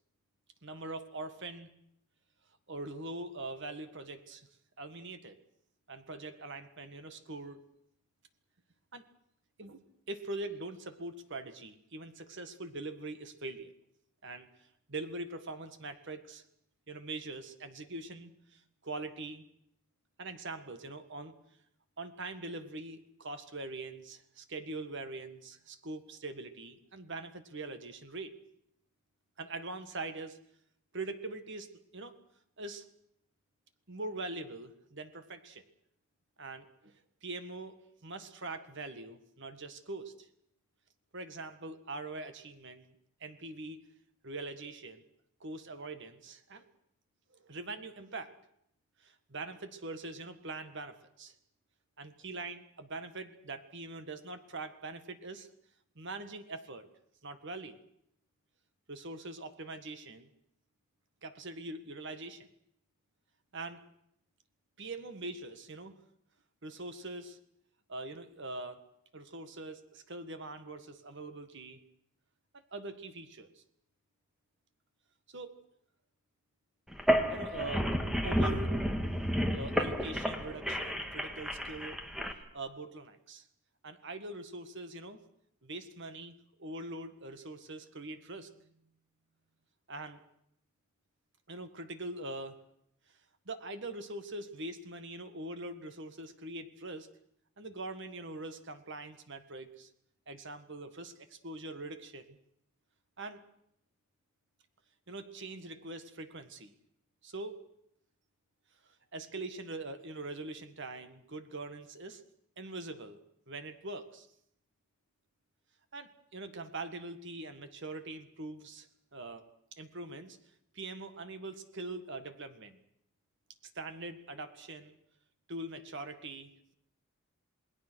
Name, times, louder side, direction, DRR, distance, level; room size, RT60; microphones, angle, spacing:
voice 1, 0.6-1.7 2.7-4.5 4.8-5.4 5.9-7.6 8.9-9.0 9.6-9.8 10.1-13.7 14.2-14.5 14.9-16.4 16.9-19.4 20.2-21.3 22.0-28.3 29.4-30.4 30.9-32.2 32.6-32.9 33.9-35.6 36.4-40.3 41.1-42.9 43.2-43.8 44.2-45.0 45.4-46.7 47.3-48.4 49.0-51.3 52.0-55.5 55.9-56.9 57.2-57.8 58.9-60.3 61.2-62.5 63.5-63.8 64.8-66.0 66.6-67.4 67.9-68.8 69.1-71.8 72.7-73.6 75.3-75.6 77.3-77.9 78.2-78.8 79.2-82.1 82.5-83.5 83.8-85.2 85.6-88.6 89.9-90.2 91.5-92.6 93.4-97.1 97.6-99.9 100.3-102.4 103.2-103.4 105.1-106.7 107.2-107.7 109.1-112.2 112.6-113.2 113.5-114.3 115.9-119.4 119.8-120.4 120.7-122.8 123.7-125.0 125.5-126.7, right 2 dB, 55° right, 9 dB, 1.8 m, -43 dB
sound 1, 76.9-82.3, equal, ahead, 1.7 m, -31 dB
28.0 x 20.0 x 6.3 m, 0.74 s
head